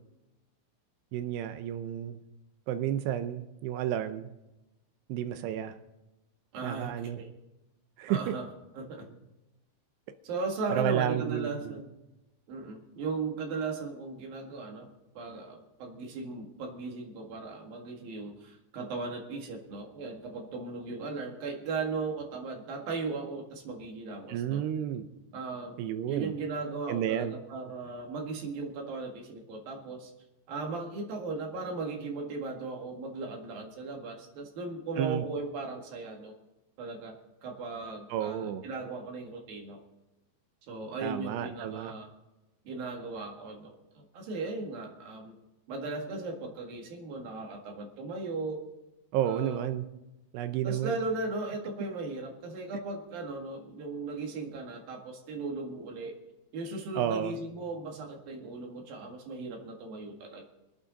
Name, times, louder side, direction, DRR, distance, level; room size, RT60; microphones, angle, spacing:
voice 1, 1.1-2.2 2.7-4.3 5.1-5.8 6.6-7.2 8.0-8.2 10.7-11.8 24.3-25.1 25.8-26.3 26.9-27.3 35.0-35.2 38.1-38.6 41.0-41.9 49.1-49.9 50.3-51.0 57.0-57.3, right 10 dB, 80° right, 9 dB, 2.7 m, -31 dB
voice 2, 6.5-7.3 8.1-8.5 8.7-9.2 10.2-11.9 12.5-14.9 15.1-24.6 25.3-30.1 30.5-36.3 36.8-37.1 37.4-39.8 40.7-42.1 42.6-45.3 45.7-48.6 49.2-49.7 50.6-56.2 56.5-60.4, right 3 dB, 60° right, 1 dB, 3.3 m, -37 dB
26.0 x 8.7 x 4.0 m, 0.98 s
omnidirectional pair, 5.2 m